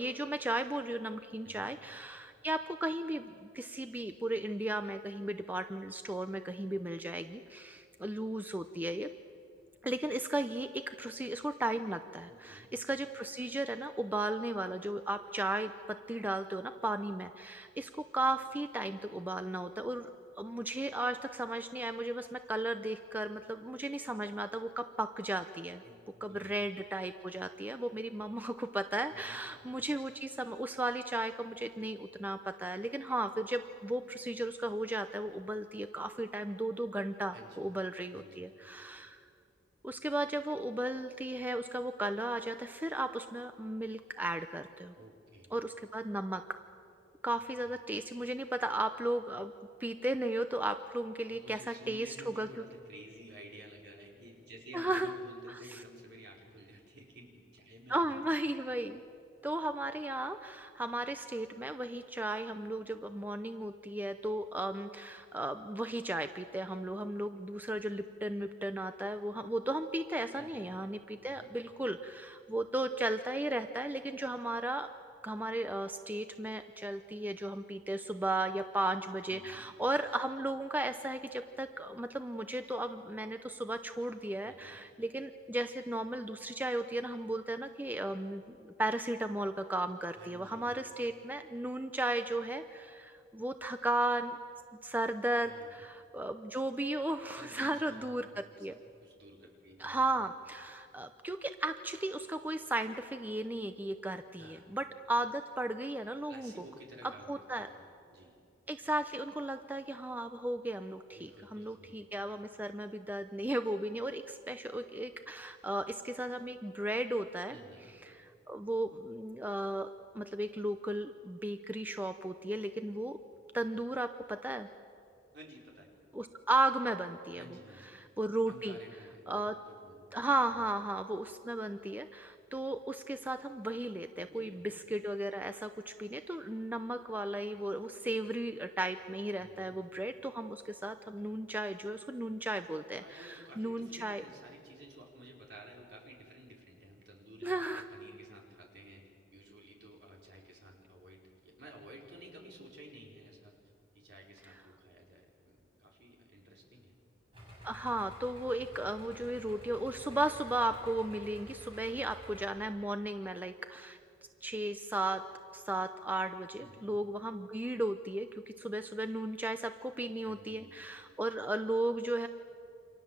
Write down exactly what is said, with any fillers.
ये जो मैं चाय बोल रही हूँ, नमकीन चाय, ये आपको कहीं भी, किसी भी पूरे इंडिया में कहीं भी डिपार्टमेंटल स्टोर में कहीं भी मिल जाएगी। लूज़ होती है ये, लेकिन इसका ये एक प्रोसी इसको टाइम लगता है। इसका जो प्रोसीजर है ना, उबालने वाला, जो आप चाय पत्ती डालते हो ना पानी में, इसको काफ़ी टाइम तक उबालना होता है। और मुझे आज तक समझ नहीं आया, मुझे बस मैं कलर देखकर, मतलब मुझे नहीं समझ में आता वो कब पक जाती है, वो कब रेड टाइप हो जाती है, वो मेरी मम्मा को पता है। मुझे वो चीज़ सम उस वाली चाय का मुझे नहीं उतना पता है। लेकिन हाँ, फिर जब वो प्रोसीजर उसका हो जाता है, वो उबलती है काफ़ी टाइम, दो दो घंटा हाँ वो जी। उबल रही होती है। उसके बाद जब वो उबलती है, उसका वो कलर आ जाता है, फिर आप उसमें मिल्क ऐड करते हो ओके। और उसके बाद नमक। काफ़ी ज़्यादा टेस्टी, मुझे नहीं पता आप लोग अ, पीते नहीं हो तो आप लोगों के लिए मुझे कैसा सुन के टेस्ट ही होगा, बहुत क्योंकि क्रेज़ी आइडिया लगा है कि जैसे ही आप नमक बोलते हो तो एकदम से मेरी आँखें खुल जाती है कि चाय में हाँ, नमक। वही, वही। तो हमारे यहाँ, हमारे स्टेट में वही चाय, हम लोग जब मॉर्निंग होती है तो अम, अ, वही चाय पीते हैं हम लोग। हम लोग दूसरा जो लिप्टन विप्टन आता है वो हम वो तो हम पीते हैं, ऐसा हाँ नहीं है जी, यहाँ नहीं पीते हैं, बिल्कुल। वो तो चलता ही रहता है, लेकिन जो हमारा हमारे अ, स्टेट में चलती है, जो हम पीते हैं सुबह या पाँच बजे। और हम लोगों का ऐसा है कि जब तक, मतलब मुझे तो, अब मैंने तो सुबह छोड़ दिया है, लेकिन जैसे नॉर्मल दूसरी चाय होती है ना, हम बोलते हैं ना कि अम, पैरासीटामॉल का काम करती हाँ है वो। जी, हमारे स्टेट में नून चाय जो है, वो थकान, सर दर्द, हाँ, अ, जो भी हो सारा दूर करती है। सब कुछ दूर करती है। हाँ, अ, क्योंकि एक्चुअली उसका कोई साइंटिफिक ये नहीं है कि ये करती है, हाँ, बट आदत पड़ गई है ना लोगों को। प्लेसिबो की तरह अब काम होता करता है, है वो। जी, एग्जैक्टली exactly, उनको लगता है कि हाँ अब हो गए हम लोग ठीक, बिल्कुल, हम लोग बिल्कुल। ठीक है, अब हमें सर में भी दर्द नहीं है, वो भी नहीं। और एक स्पेशल एक, एक अ, इसके साथ हमें एक ब्रेड होता है, हाँ जी, वो उम, अ, मतलब एक लोकल बेकरी शॉप होती है, लेकिन वो तंदूर, आपको पता है, हाँ जी, पता है। उस आग में बनती है हाँ वो जी, हाँ जी। वो रोटी। अंगारे पे अ, जो बनती है। हाँ, हाँ, हाँ, वो उसमें बनती है। तो उसके साथ हम वही लेते हैं, कोई बिस्किट वग़ैरह ऐसा कुछ भी नहीं, तो नमक वाला ही, वो वो सेवरी टाइप में ही रहता है वो ब्रेड। तो हम उसके साथ, हम नून चाय जो है, उसको नून चाय बोलते हैं। आज तो काफ़ी नून डिफरेंट चाय। है, सारी चीज़ें जो आप मुझे बता रहे हो काफ़ी डिफरेंट डिफरेंट है। हम तंदूरी रोटी पनीर के साथ खाते हैं, यूजुअली तो अ, चाय के साथ अवॉइड किया, मैं अवॉइड तो नहीं, कभी सोचा ही नहीं है ऐसा कि चाय के साथ वो खाया जाए। उम, काफ़ी इंटरेस्टिंग है। हाँ, तो वो एक अ, वो जो ये रोटियाँ, और सुबह-सुबह आपको वो मिलेंगी, सुबह ही आपको जाना है मॉर्निंग में, लाइक छह सात, सात आठ बजे हाँ जी, लोग वहाँ, भीड़ होती है, क्योंकि सुबह-सुबह नून चाय सबको पीनी होती है। बिल्कुल। और अ, लोग जो है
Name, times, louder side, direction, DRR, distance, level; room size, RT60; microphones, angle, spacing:
voice 1, 0.0-9.1 9.8-20.1 20.4-25.8 26.2-39.2 39.8-44.9 45.5-46.4 47.2-49.5 49.8-52.5 54.7-55.2 55.5-55.8 57.9-59.0 59.4-74.9 75.2-94.4 94.8-98.7 99.8-106.6 107.3-107.7 108.7-117.6 118.1-119.9 120.1-123.2 123.5-124.7 126.1-127.4 128.2-128.8 129.3-129.5 130.1-144.2 147.4-147.8 157.6-164.0 164.4-165.2 165.5-172.3, right 1 dB, 10° right, 8 dB, 0.6 m, -35 dB
voice 2, 12.3-12.7 25.8-26.5 29.1-29.4 37.3-37.6 38.1-38.5 45.0-45.5 51.3-58.3 70.3-70.7 71.2-71.5 79.3-79.6 84.4-84.7 90.1-90.8 95.4-95.7 97.3-100.0 104.4-104.7 106.3-107.8 108.1-108.4 111.1-112.0 117.5-117.9 125.3-125.9 127.3-127.9 128.5-130.2 130.5-130.8 134.2-134.7 139.4-139.8 142.9-153.5 153.9-157.0 166.6-166.9 170.2-170.8, right 1 dB, 70° right, -1 dB, 5.0 m, -54 dB
Idling, 157.3-162.4, equal, 30° right, 6.9 m, -52 dB
29.0 x 25.5 x 7.4 m, 2.6 s
head